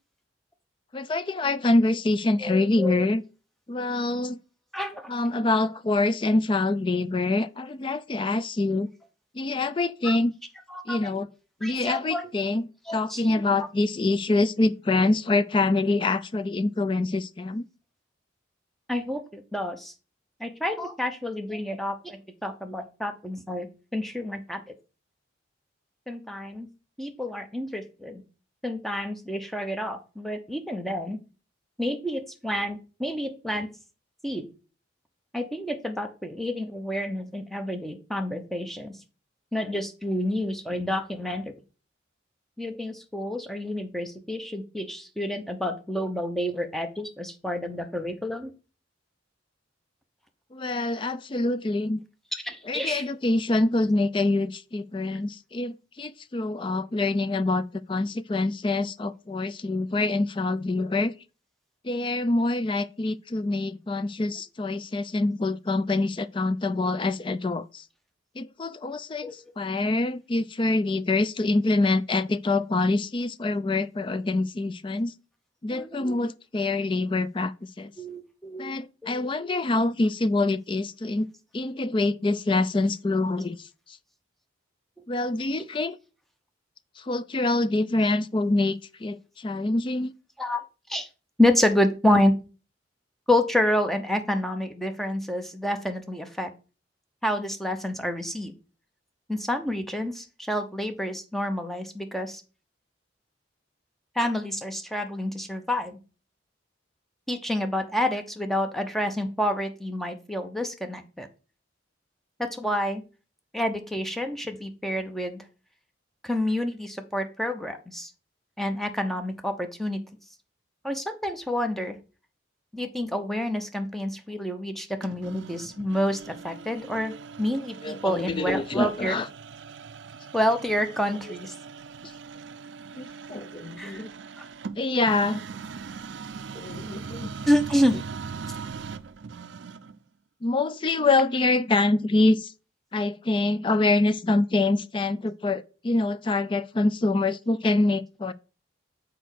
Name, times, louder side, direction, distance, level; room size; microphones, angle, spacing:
voice 1, 0.9-3.2 3.7-4.4 5.1-8.9 9.3-10.3 10.9-11.3 11.6-17.7 50.5-52.0 52.6-61.1 61.8-67.8 68.4-75.1 75.6-77.9 78.6-81.3 81.5-84.0 85.1-86.0 87.0-90.1 127.8-129.3 132.9-134.1 134.8-135.4 136.5-137.3 140.4-142.5 142.9-148.3, left 2 dB, 25° left, 0.4 m, -25 dB
voice 2, 2.4-3.1 4.7-5.1 10.0-10.2 10.7-11.1 11.6-12.3 12.9-13.3 18.9-19.9 20.4-24.6 26.1-26.7 27.0-28.2 28.6-31.2 31.8-33.7 34.2-34.4 35.3-38.9 39.5-41.5 42.6-48.5 52.3-53.0 66.8-66.9 69.2-69.3 75.7-76.2 78.0-78.7 79.0-79.1 90.4-90.6 90.9-91.1 91.4-92.3 93.3-96.5 97.2-98.5 99.3-102.4 104.2-106.0 107.3-111.3 112.4-113.0 113.5-115.4 116.2-118.1 118.6-120.0 120.8-122.0 122.7-129.1 130.3-131.5 133.8-134.0 134.4-134.5 137.4-138.0, left 1 dB, ahead, 0.8 m, -28 dB
sound 1, 125.0-140.0, right 5 dB, 65° right, 0.4 m, -40 dB
6.0 x 4.6 x 6.4 m
head